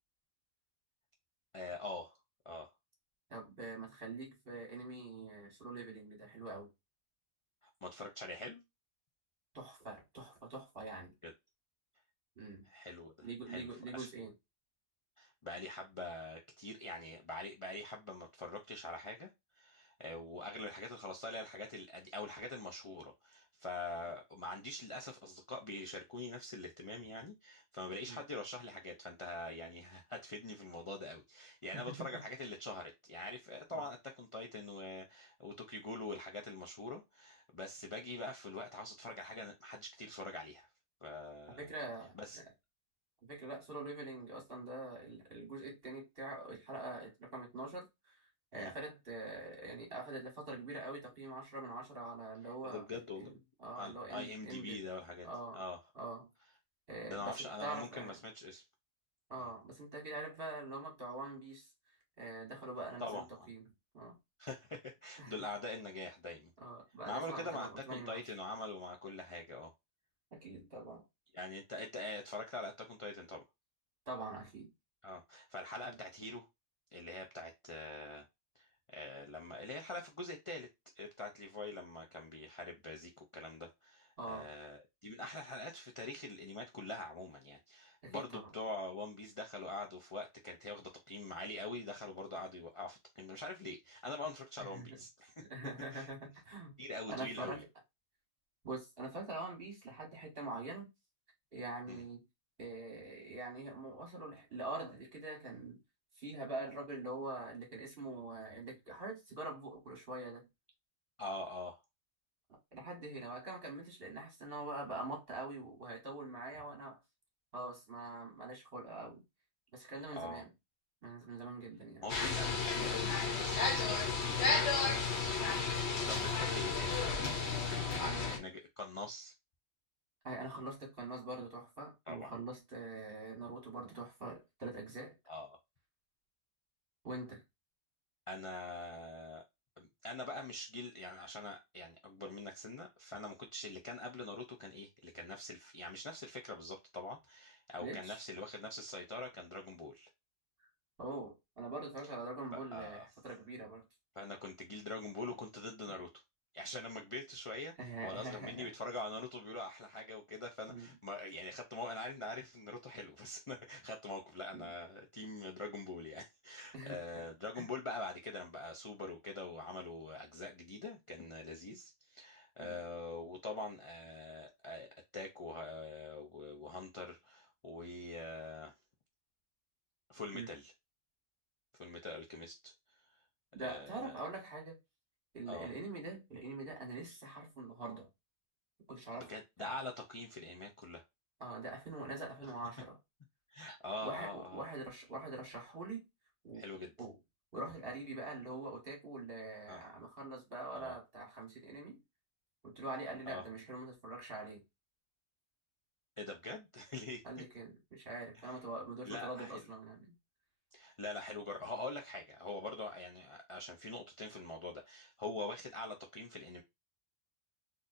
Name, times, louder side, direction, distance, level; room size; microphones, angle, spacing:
voice 1, 1.5-2.2 2.5-2.7 7.6-8.6 11.2-11.3 12.6-14.1 15.2-19.3 19.6-40.7 41.0-41.7 42.1-42.4 48.5-48.7 52.4-53.4 53.8-55.8 57.1-58.6 59.4-59.5 63.0-63.5 64.4-66.5 67.1-69.7 71.3-73.4 75.0-76.5 76.9-78.2 78.6-80.7 81.0-95.3 95.9-96.1 96.8-97.6 101.9-102.0 111.2-111.8 119.9-120.4 122.0-125.5 126.1-126.9 127.6-129.3 132.1-132.3 135.3-135.5 138.3-139.4 139.8-150.1 152.5-153.1 154.1-156.2 156.5-157.7 158.0-174.9 175.1-178.7 180.1-180.7 181.8-183.2 183.6-184.2 185.5-185.7 189.2-191.0 192.4-192.5 193.5-194.6 196.5-196.9 199.7-199.8 200.7-200.9 203.3-203.4 206.2-207.2 208.4-208.6 209.1-209.6 210.7-216.6, left 2 dB, 45° left, 0.4 m, -45 dB
voice 2, 3.3-6.7 9.5-11.1 12.4-12.6 13.2-14.3 28.1-28.2 31.9-32.0 41.6-42.4 43.2-48.2 48.5-52.8 53.2-53.3 53.6-54.8 55.2-55.6 56.0-56.3 56.9-58.2 59.3-61.7 62.2-63.7 63.9-64.2 65.2-65.5 66.6-68.4 70.3-71.0 74.1-74.7 75.8-76.0 84.2-84.5 88.0-88.5 94.6-94.9 95.5-96.7 97.1-97.6 98.6-100.9 101.5-102.3 102.6-105.8 106.2-110.5 112.7-117.0 117.5-119.2 119.7-120.5 121.0-122.1 123.2-123.4 125.4-125.7 128.0-128.4 130.2-135.1 137.0-137.4 147.8-148.2 150.6-150.7 151.0-153.9 157.8-158.7 160.7-160.9 164.5-164.7 166.7-167.0 167.6-167.7 172.6-172.8 180.3-180.5 183.5-184.8 185.3-188.1 188.9-189.3 189.6-189.7 191.4-193.0 194.0-196.1 196.4-196.6 197.0-197.2 197.5-202.0 202.6-204.6 207.2-210.1, right 2 dB, 55° right, 1.9 m, -45 dB
sound 1, 122.1-128.4, left 4 dB, 70° left, 1.1 m, -33 dB
4.1 x 2.5 x 2.5 m
omnidirectional pair, 1.2 m